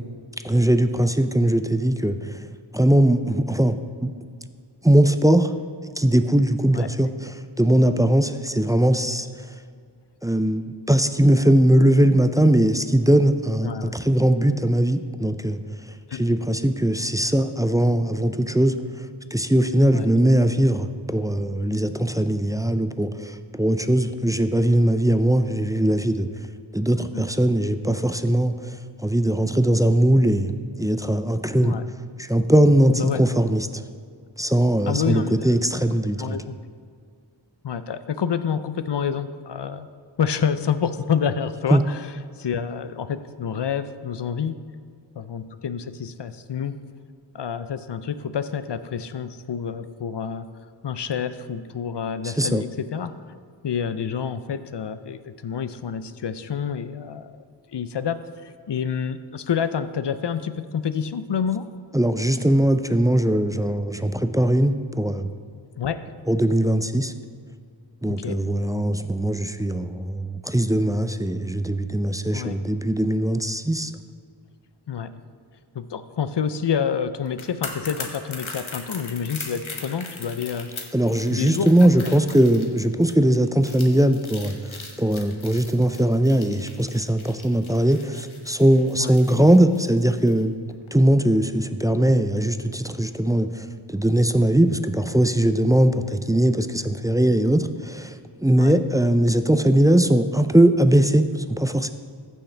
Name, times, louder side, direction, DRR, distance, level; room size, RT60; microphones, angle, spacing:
voice 1, 0.4-2.4 2.7-4.1 4.8-5.5 6.0-9.5 10.2-15.6 16.1-18.8 19.3-26.3 26.7-30.5 30.8-31.8 32.2-33.8 34.4-36.3 41.7-41.8 52.2-52.6 61.9-65.3 66.3-67.1 68.0-73.9 80.9-90.5 90.9-101.9, right 1 dB, 10° right, 9 dB, 0.4 m, -20 dB
voice 2, 13.6-14.0 16.1-16.2 19.9-20.1 27.1-27.3 28.3-28.4 31.6-31.8 32.9-33.2 34.9-35.5 36.2-36.6 37.6-39.9 40.2-42.0 42.4-44.6 45.2-46.8 47.3-50.5 50.8-53.1 53.6-57.4 57.7-61.7 65.8-66.1 68.1-68.4 72.3-72.6 74.9-75.1 75.8-80.9 81.3-82.4 89.0-89.2 98.6-98.8, left 7 dB, 65° left, 12 dB, 0.6 m, -28 dB
sound 1, 77.2-90.4 90.7-90.9, left 4 dB, 85° left, 1.1 m, -40 dB
14.5 x 6.4 x 3.3 m, 2.1 s
wide cardioid pair, 45°, 46 cm